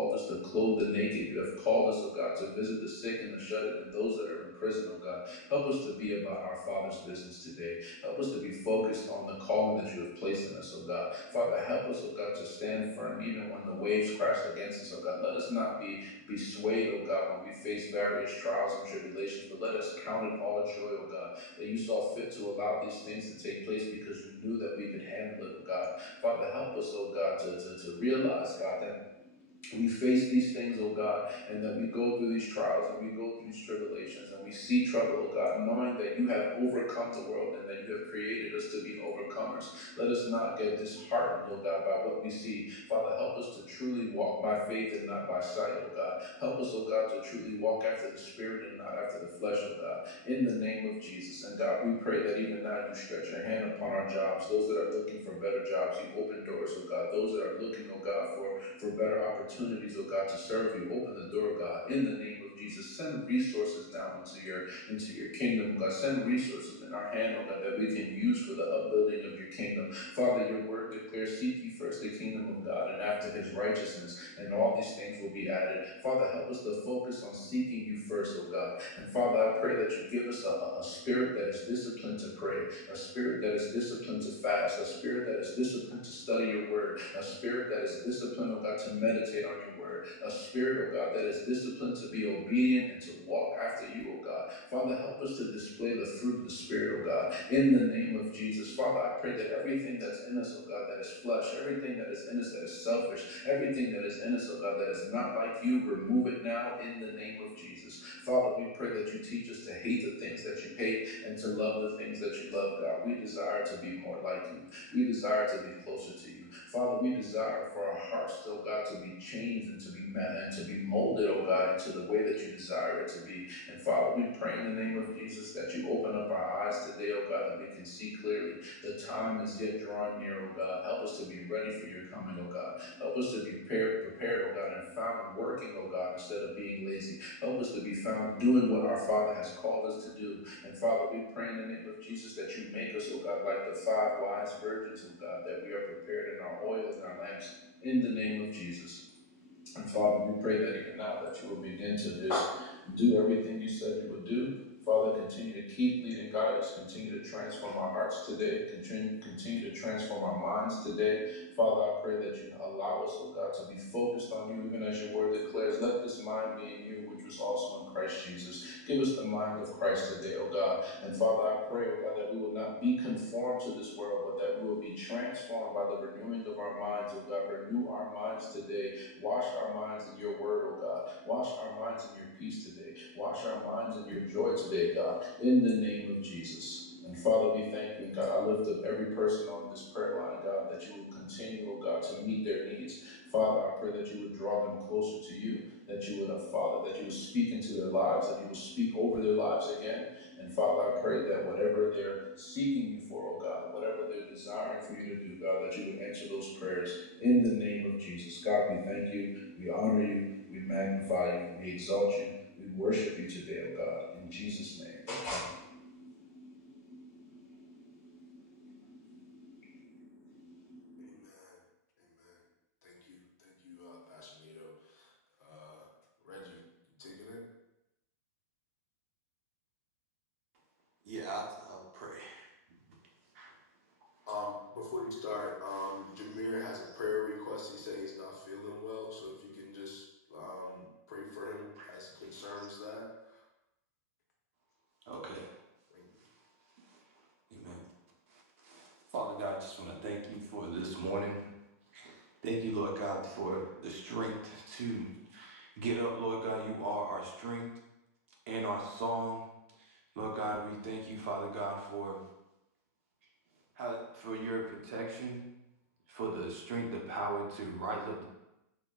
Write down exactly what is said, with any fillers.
us to clothe the naked. You have called us, oh God, to visit the sick and the shut in and those that are in prison, oh God. Help us to be about our Father's business today. Help us to be focused on the calling that you have placed in us, oh God. Father, help us, oh God, to stand firm even when the waves crash against us, oh God. Let us not be, be swayed, oh God, when we face various trials and tribulations, but let us count it all joy, oh God, that you saw fit to allow these things to take place because you knew that we could handle it, oh God. Father, help us, oh God, to, to, to realize, God, that we face these things, oh God, and that we go through these trials and we go through these tribulations and we see trouble, oh God, knowing that you have overcome the world and that you have created us to be overcomers. Let us not get disheartened, oh God, by what we see. Father, help us to truly walk by faith and not by sight, oh God. Help us, oh God, to truly walk after the Spirit and not after the flesh, oh God, in the name of Jesus. And God, we pray that even now you stretch your hand upon our jobs, those that are looking for better jobs, you open doors, oh God, those that are looking, oh God, for, for better opportunities. Opportunities, oh God, to serve you. Open the door, God, in the name of Jesus. Send resources now into your into your kingdom, God. Send resources in our hand, oh God, that we can use for the upbuilding of your kingdom. Father, your word declares, seek ye first the kingdom of God and after his righteousness, and all these things will be added. Father, help us to focus on seeking you first, oh God. And Father, I pray that you give us a, a spirit that is disciplined to pray, a spirit that is disciplined to fast, a spirit that is disciplined to study your word, a spirit that is disciplined, oh God, to meditate on your word, a spirit, oh God, that is disciplined to be obedient and to walk after you, oh God. Father, help us to display the fruit of the Spirit, oh God, in the name of Jesus. Father, I pray that everything that's in us, oh God, that is flesh, everything that is in us that is selfish, everything that is in us, oh God, that is not like you, remove it now in the name of Jesus. Father, we pray that you teach us to hate the things that you hate and to love the things that you love, God. We desire to be more like you. We desire to be closer to you. Father, we desire for our hearts, oh God, to be changed and to be and to be molded, oh God, into the way that you desire it to be. And Father, we pray in the name of Jesus that you open up our eyes today, oh God, that we can see clearly. The time is yet drawing near, oh God. Help us to be ready for your coming, oh God. Help us to be prepared, prepared, oh God, and found working, oh God, instead of being lazy. Help us to be found doing what our Father has called us to do. And Father, we pray in the name of Jesus that you make us, oh God, like the five wise virgins, oh God, that we are prepared in our oil and our lamps in the name of Jesus. And Father, we pray that even now that you will begin to just do everything you said you would do. Father, continue to keep leading, guide us, continue to transform our hearts today, continue, continue to transform our minds today. Father, I pray that you allow us, oh God, to be focused on you, even as your word declares, let this mind be in you, which was also in Christ Jesus. Give us the mind of Christ today, oh God. And Father, I pray, oh God, that we will not be conformed to this world, but that we will be transformed by the renewing of our minds, oh God. Renew our minds today. Wash our minds in your word, oh God. Wash our minds in your peace today. Wash our minds in your joy today, God, in the name of Jesus. And Father, we thank you, God. I lift up every person on this prayer line, God, that you will continue, oh God, to meet their needs. Father, I pray that you would draw them closer to you, that you would, uh, Father, that you would speak into their lives, that you would speak over their lives again. And Father, I pray that whatever they're seeking you for, oh God, whatever they're desiring for you to do, God, that you would answer those prayers in the name of Jesus. God, we thank you, we honor you, we magnify you, we exalt you, we worship you today, oh God, in Jesus' name. Yeah, I'll, I'll pray. Um, before you start, um, Jameer has a prayer request. He said he's not feeling well, so if you can just um, pray for him as concerns that. Okay. Amen. Father God, I just want to thank you for this morning. Thank you, Lord God, for the strength to get up, Lord God. You are our strength and our song. Lord God, we thank you, Father God, for how, for your protection, for the strength, the power to rise up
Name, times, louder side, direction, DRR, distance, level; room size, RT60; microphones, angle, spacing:
voice 1, 0.0-29.0 29.6-149.0 149.4-221.1, left 2 dB, 25° left, -7 dB, 1.2 m, -33 dB
voice 2, 221.0-221.6 222.2-222.3 222.8-225.1 225.4-225.9 226.2-226.6 227.0-227.4 234.3-240.0 240.3-243.1 245.9-246.1, left 3 dB, 75° left, -1 dB, 0.8 m, -42 dB
voice 3, 231.0-232.5 233.3-233.5 241.8-241.9 242.2-242.7 245.1-245.5 246.9-247.0 247.5-247.8 248.3-251.4 251.9-257.7 258.5-259.5 259.8-262.2 263.8-265.4 266.1-268.2, right 2 dB, 55° right, 0 dB, 0.6 m, -38 dB
3.9 x 2.1 x 2.2 m, 0.90 s
supercardioid pair, 165°, 9 cm